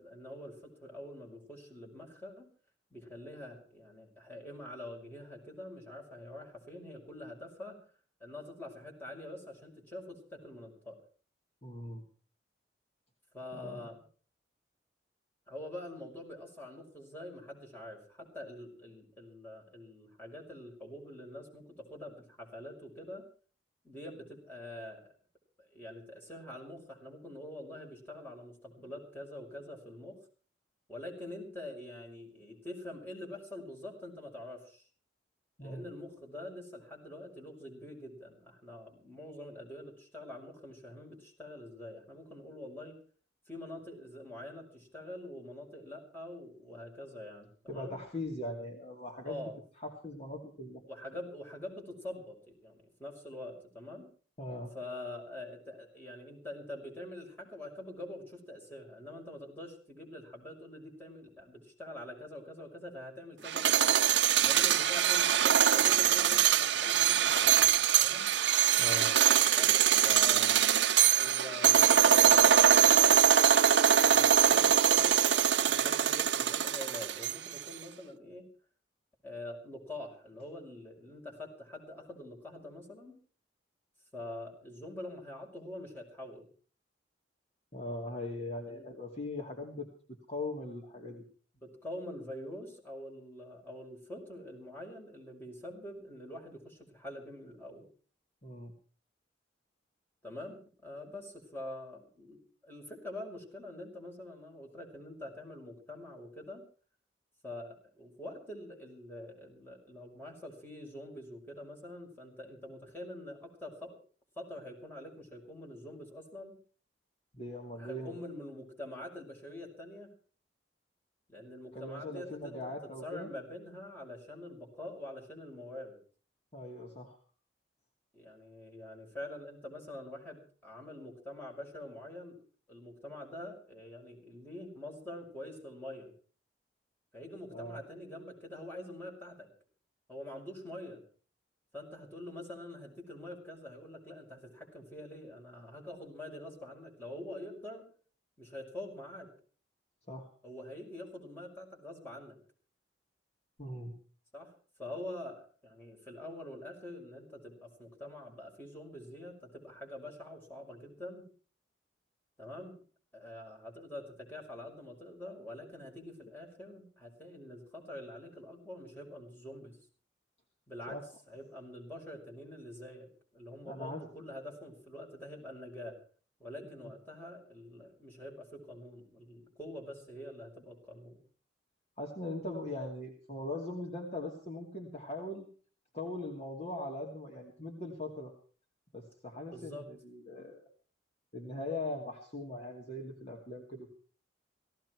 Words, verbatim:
لان هو الفطر اول ما بيخش لدماغها بيخليها يعني هائمه على وجهها كده، مش عارفه هي رايحه فين، هي كل هدفها انها تطلع في حته عاليه بس عشان تتشاف وتتاكل من الطائر. مم. ف اه هو بقى الموضوع بيأثر على المخ ازاي محدش عارف. حتى ال ال ال الحاجات الحبوب اللي الناس ممكن تاخدها في الحفلات وكده دي بتبقى يعني تأثيرها على المخ، احنا ممكن نقول والله بيشتغل على مستقبلات كذا وكذا في المخ، ولكن انت يعني تفهم ايه اللي بيحصل بالظبط انت ما تعرفش، لان مم. المخ ده لسه لحد دلوقتي لغز كبير جدا. احنا معظم الادويه اللي بتشتغل على المخ مش فاهمين بتشتغل ازاي. احنا ممكن نقول والله في مناطق ز- معينه بتشتغل ومناطق لا وهكذا يعني، تبقى تمام. تحفيز يعني، حاجات اه بتتحفز مناطق ال- وحاجات وحاجات بتتظبط يعني في نفس الوقت، تمام. ف اه آه، ت- يعني انت انت بتعمل الحاجه وبعد كده بتجرب وبتشوف تاثيرها، انما انت ما تقدرش تجيب لي الحبايه تقول لي دي بتعمل بتشتغل على كذا وكذا وكذا فهتعمل كذا وكذا وكذا، لان المشكله في الحاجات الحبوب اللي هي مش فاهم ايه. آه، لقاح اللي هو اللي انت خدت حد اخد اللقاح ده مثلا، فالزومبي لما هيعضه هو مش هيتحول. اه هي يعني هيبقى في حاجات بت- بتقاوم الحاجات دي. بتقاوم الفيروس او ال- او الفطر المعين اللي بيسبب ان الواحد يخش في الحالة دي من الاول، مم. تمام. آه بس فالفكرة بقى المشكلة ان انت مثلا انا قلت لك ان انت هتعمل مجتمع وكده، ففي وقت ال ال ال لو ما يحصل فيه زومبيز وكده مثلا، فانت انت متخيل ان اكتر خط- خطر هيكون عليك مش هيكون من الزومبيز اصلا، ليه امال هيكون ليه؟ من من المجتمعات البشرية التانية، لأن كان المجتمعات مثلا لو ديت في هتبدأ مجاعات او تتصارع كده. ما بينها علشان البقاء وعلشان الموارد. ايوه صح. يعني يعني فعلا انت مثلا واحد عامل مجتمع بشري معين، المجتمع ده يعني ليه مصدر كويس للميه، فيجي مجتمع اه تاني جنبك كده هو عايز الميه بتاعتك، هو ما عندوش ميه، فانت هتقول له مثلا انا هديك الميه بكذا، هيقول لك لا انت هتتحكم فيها ليه، انا هاجي اخد الميه دي غصب عنك. لو هو يقدر مش هيتفاوض معاك، صح. هو هيجي ياخد الميه بتاعتك غصب عنك، مم. صح. فهو يعني في الاول والاخر ان انت تبقى في مجتمع بقى فيه زومبيز ديت هتبقى حاجه بشعه وصعبه جدا، تمام. آه هتقدر تتكافئ على قد ما تقدر، ولكن هتيجي في الاخر هتلاقي ان الخطر اللي عليك الاكبر مش هيبقى من الزومبيز، صح. بالعكس هيبقى من البشر التانيين اللي زيك، اللي هم انا برضه حاسس. كل هدفهم في الوقت ده هيبقى النجاه، ولكن وقتها ال- مش هيبقى فيه قانون، القوه بس هي اللي هتبقى القانون. حاسس ان انت يعني في موضوع الزومبيز ده انت بس ممكن تحاول تطول الموضوع على قد ما يعني تمد الفترة، بس حاسس ان بالظبط. ال- النهاية محسومة يعني زي اللي في الافلام كده.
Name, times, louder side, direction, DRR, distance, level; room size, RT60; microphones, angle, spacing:
voice 1, 0.0-2.5 2.9-7.8 8.2-11.0 13.3-14.0 15.5-23.2 23.8-25.1 25.6-30.2 30.9-34.9 35.6-43.0 43.5-48.0 49.3-49.6 50.9-54.1 54.7-64.0 64.4-68.3 69.5-70.9 71.2-73.7 73.9-78.5 79.2-83.2 84.1-86.5 88.7-88.8 91.6-97.9 100.2-106.6 107.4-114.0 114.4-116.6 117.8-120.1 121.3-122.7 123.0-126.0 128.1-132.4 132.7-136.1 137.1-139.5 140.1-141.0 141.7-147.9 148.4-149.3 150.4-152.4 154.3-154.5 154.8-161.3 162.4-162.8 163.1-169.8 170.7-171.0 171.3-176.0 176.4-181.2 189.5-189.9, left 1 dB, 10° left, -1 dB, 5.8 m, -45 dB
voice 2, 11.6-12.0 13.5-13.9 35.6-35.9 47.7-49.5 49.8-50.8 54.4-54.7 68.8-69.1 87.7-89.9 90.3-91.2 98.4-98.7 117.3-118.1 121.7-123.3 126.5-127.2 137.5-137.8 150.1-150.3 153.6-153.9 170.9-171.0 173.6-174.0 176.6-176.9 182.0-185.5 185.9-188.3 188.9-190.7 191.3-193.9, left 1 dB, 35° left, 0 dB, 2.6 m, -40 dB
sound 1, 63.5-77.6, right 9 dB, 70° right, 0.7 m, -24 dB
17.5 x 16.5 x 4.6 m, 0.41 s
head